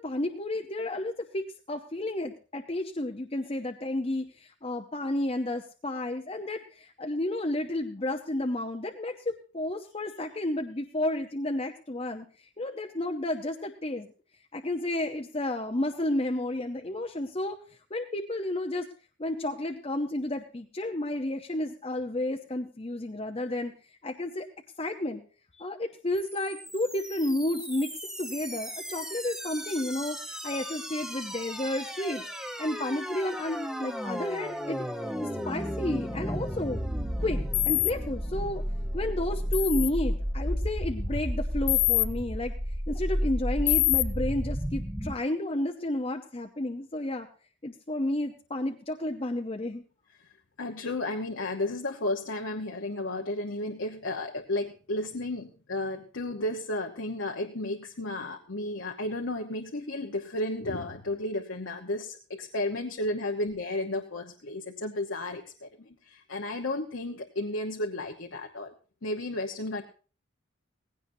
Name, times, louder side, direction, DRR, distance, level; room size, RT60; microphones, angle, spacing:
voice 1, 0.0-12.2 12.6-14.1 14.5-17.6 17.9-18.9 19.2-23.7 24.0-24.5 24.8-25.2 25.6-32.2 32.6-34.8 35.2-36.8 37.2-38.6 38.9-42.5 42.9-47.3 47.6-49.8, left 1 dB, 25° left, 4 dB, 0.7 m, -31 dB
sound 1, 26.2-45.1, equal, 5° right, 0.9 m, -33 dB
sound 2, 37.5-37.9 39.5-39.9 41.7-42.1 43.7-44.0, left 21 dB, 85° left, 0.5 m, -24 dB
voice 2, 50.6-68.7 69.0-69.8, left 1 dB, 65° left, 3 dB, 1.0 m, -33 dB
18.0 x 16.0 x 2.7 m, 0.37 s
head